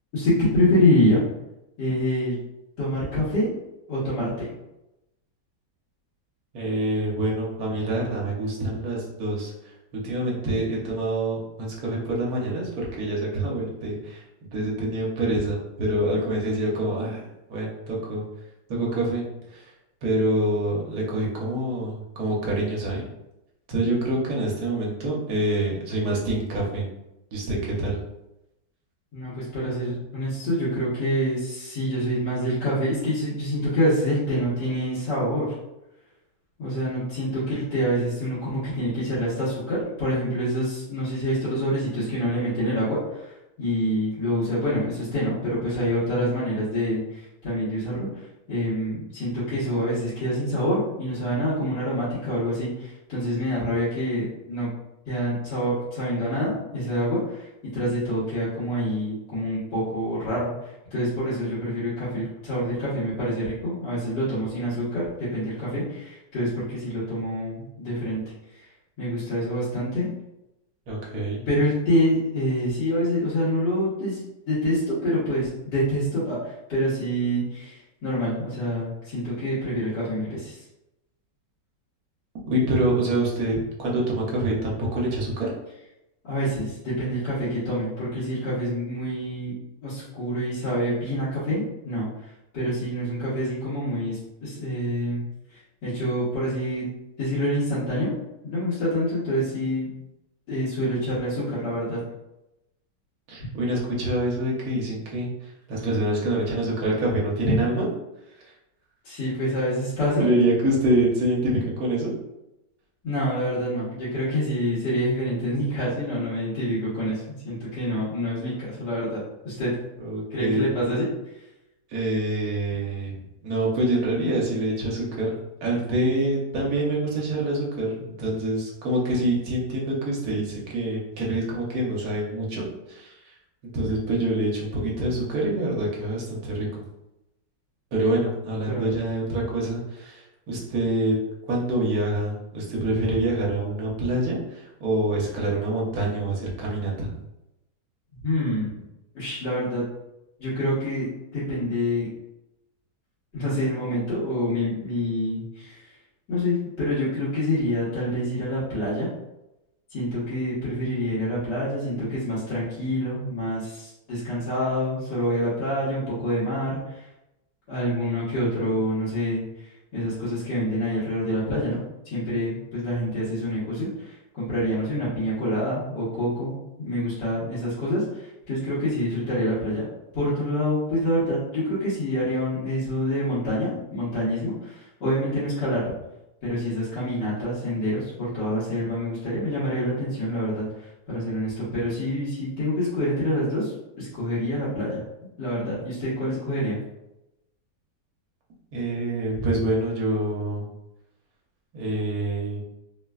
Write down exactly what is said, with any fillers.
¿Usted qué preferiría? Eh, ¿tomar café o tomar té? Eh, bueno, a mí la verdad me gustan las dos. Últimamente he tomado más café por las mañanas porque ya se acabó el té, entonces he tenido pereza, pero al comienzo decía como, "Ah, bueno, toco, toco café", pero le cogí como, como cariño, ¿sabe? Entonces yo creo que en este momento eh, soy más team café. ¿Y usted qué tal? No, pues para ser honesto, yo creo que sí, yo soy más del café. Es que yo, yo siento que a veces el té no tiene sabor. O sea, no siento que el té a veces uno como que tiene que echarle hasta azúcar. Por ejemplo, esos, no sé si ha visto los sobrecitos que uno le mete en el agua y lo usa. Bueno, eso es té, ¿no? Pero pues hay otras maneras de también de usarlo. Em, siento que eso a veces queda sin sabor y no sabe a nada, como una aromática o algo así. Entonces me da rabia que no quedan sabo- sabiendo a nada esa agua y tras de todo queda como ahí, como un poco raro. Entonces por eso yo prefiero el café. El sabor del café me parece rico. A veces lo tomo sin azúcar, depende del café. Entonces, porque si lo tomo de frente. Me gusta eso bastante. Ok. Pero el té, eh, sí, a veces, o sea, no lo des- detesto, pero pues detesto, ah, pero sí, normal. O sea, siento que prefiero el café mil veces. Uy, pero, o sea, usted cuando toma café tampoco le echa azúcar. A veces, depende del café que tome, porque si el café es muy oscuro y sabe bien a café, no. Pero si no es un café así como muy es- es, eh, hecho, por así decirlo, en instantáneo, no me gusta tanto, entonces sí eh, suelo echarle azúcar, la verdad. Uy, ¿no he escuchado eso de que dicen que las personas que no le echan azúcar al café no tienen alma? Sí, pues a veces pasa. ¿Creería que usted se identifica con eso? No, la verdad no. Yo creo que sí sería diferente en mi caso y no, no me identifico con eso. Siento que no, no es mi caso, la verdad. ¿Usted cree que le Ok. pasa así? Eh, no, pues yo en realidad sí le echo azúcar. Al té también me gusta echarle azúcar. Entonces, como que sí, sí entiendo que usted dice que, que a veces como que no sabe mucho. Entonces, pues yo le echo un poquito de azúcar y la verdad queda bastante rico. Pero bueno, hablando Claro. ya de otra cosa, ¿usted cuando viaja, usted prefiere viajar a una playa o escalar una montaña o hacer caminata? Hmm, ush, la verdad, yo creo que depende, no sé, el momento o mi, mi, no sé, pero yo creo que sería tal vez ir a la playa. Siento que preferiría ir a la playa, siento que es más tranquilo, más descansado, solo voy a la playa, un poco de mar. Alguno que otro, no sé, esas cosas que venden ahí alrededor de la playa, ¿no? Siempre, pues la gente hace su negocio. Compraría, no sé, una piña colada o coco. Me gusta esas cosas. Entonces creo que sí disfrutaría la playa. Por otro lado, pues la verdad, yo creo que sí haría un- eso de montaña, montañismo. Obviamente no escalar, pero sí esas caminatas, senderos por toda la selva me gustaría, me llamaría la atención, la verdad, para ser honesto. Pero sí, sí tengo que escoger entre las dos, escogería la playa, la verdad. ¿Y usted cuál escogería? Eh, pues bueno, yo... eh,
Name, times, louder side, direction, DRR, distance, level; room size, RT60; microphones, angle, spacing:
voice 1, 0.1-1.3 1.8-2.4 2.8-3.5 3.9-4.5 29.1-35.6 36.6-54.7 55.1-57.5 57.7-68.2 68.6-68.7 69.0-70.1 71.5-80.6 86.2-89.5 89.8-92.3 92.5-95.2 95.8-96.9 97.2-98.2 98.4-99.9 100.5-102.0 107.4-107.6 109.0-110.2 113.0-119.7 120.3-121.1 138.7-138.9 148.2-148.8 149.2-149.8 150.4-152.1 153.3-155.8 156.3-159.1 159.9-167.1 167.7-169.4 169.9-179.9 180.1-185.9 186.4-195.0 195.4-196.8, equal, 75° left, -12 dB, 1.8 m, -26 dB
voice 2, 6.5-9.7 10.0-14.2 14.5-18.2 18.7-19.7 20.0-23.1 23.7-26.9 27.3-28.0 70.9-71.4 82.5-85.5 103.3-107.9 110.2-112.1 120.0-120.7 121.9-133.3 133.7-136.8 137.9-141.2 141.5-147.1 198.7-200.7 201.7-202.6, right 1 dB, 65° right, -3 dB, 1.2 m, -26 dB
3.8 x 2.2 x 2.3 m, 0.90 s
omnidirectional pair, 1.9 m